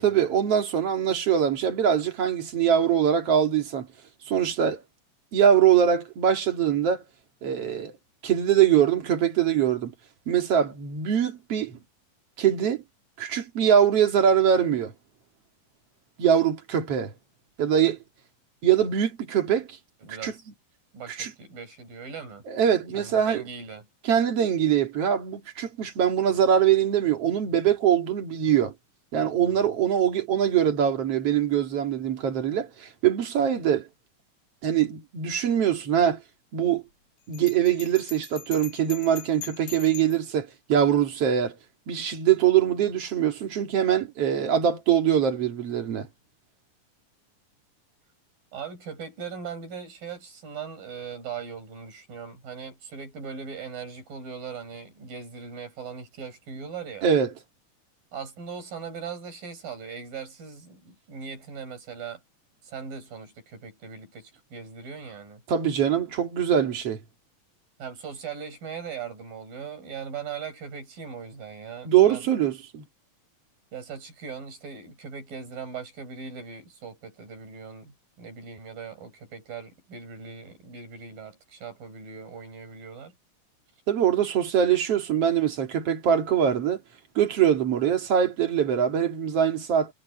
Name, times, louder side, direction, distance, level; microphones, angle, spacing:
voice 1, 0.0-3.9 4.3-4.8 5.3-7.0 7.4-8.0 8.2-9.9 10.3-11.8 12.4-12.8 13.2-14.9 16.2-17.1 17.6-18.0 18.6-19.7 20.1-20.3 21.1-21.3 22.5-23.4 24.0-28.7 29.1-33.9 34.6-36.2 36.5-36.8 37.3-41.6 41.9-46.1 57.0-57.3 65.5-67.0 71.8-72.8 83.9-86.8 87.2-89.9, right 9 dB, 50° right, 2.8 m, -23 dB
voice 2, 20.0-20.4 20.9-22.4 22.9-23.9 29.4-29.8 48.5-57.1 58.1-62.2 62.6-65.4 67.8-72.2 73.7-83.1, right 6 dB, 90° right, 7.6 m, -39 dB
Bell, 37.3-40.3, left 9 dB, 70° left, 3.9 m, -42 dB
omnidirectional pair, 3.9 m